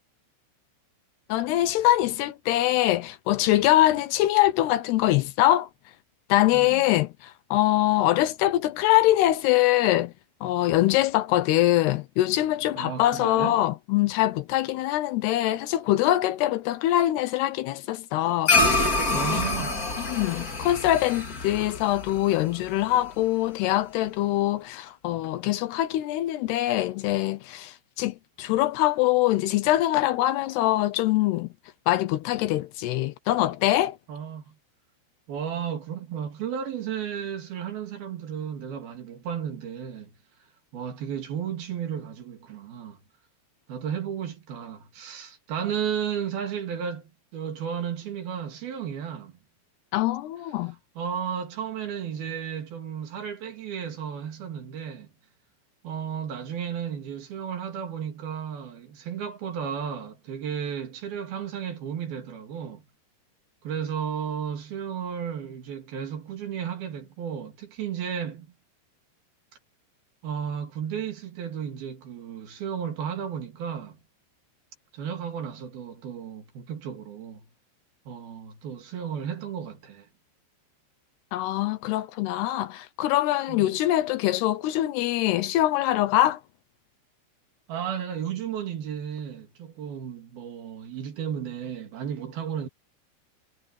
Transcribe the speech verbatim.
너는 시간 있을 때 뭐 즐겨하는 취미 활동 같은 거 있어? 나는 어, 어렸을 때부터 클라리넷을 어, 연주했었거든. 요즘은 좀 아, 그래? 바빠서 음, 잘 못하기는 하는데 사실 고등학교 때부터 클라리넷을 하긴 했었어. 뭐 음, 콘서트 밴드에서도 연주를 하고 대학 때도 어, 계속 하기는 했는데 이제 직 졸업하고 이제 직장 생활하고 하면서 좀 많이 못하게 됐지. 넌 어때? 아, 와, 그렇구나. 클라리넷을 하는 사람들은 내가 많이 못 봤는데, 와, 되게 좋은 취미를 가지고 있구나. 나도 해보고 싶다. 나는 사실 내가 어, 좋아하는 취미가 수영이야. 어, 어, 처음에는 이제 좀 살을 빼기 위해서 했었는데, 어, 나중에는 이제 수영을 하다 보니까 생각보다 되게 체력 향상에 도움이 되더라고. 그래서 수영을 이제 계속 꾸준히 하게 됐고, 특히 이제, 어, 군대에 있을 때도 이제 그 수영을 또 하다 보니까, 전역하고 나서도 또 본격적으로, 어, 또 수영을 했던 것 같아. 아, 그렇구나. 그러면 음. 요즘에도 계속 꾸준히 수영을 하러 가? 아, 내가 요즘은 이제 조금 뭐 일 때문에 많이 못하고는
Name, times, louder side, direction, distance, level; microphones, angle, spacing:
voice 1, 1.3-5.7 6.3-10.1 10.4-19.0 19.3-19.4 20.0-31.5 31.9-34.0 49.9-50.8 81.3-86.4, left 15 dB, 75° left, 2.5 m, -23 dB
voice 2, 6.5-6.8 12.8-13.6 19.1-19.8 34.1-34.6 35.3-40.1 40.7-43.0 43.7-49.4 51.0-55.1 55.8-62.8 63.6-68.5 70.2-74.0 74.9-77.5 78.1-80.1 83.5-83.7 87.7-92.7, right 8 dB, 55° right, 3.9 m, -33 dB
sound 1, 18.5-23.1, left 2 dB, 35° left, 1.5 m, -26 dB
omnidirectional pair, 5.5 m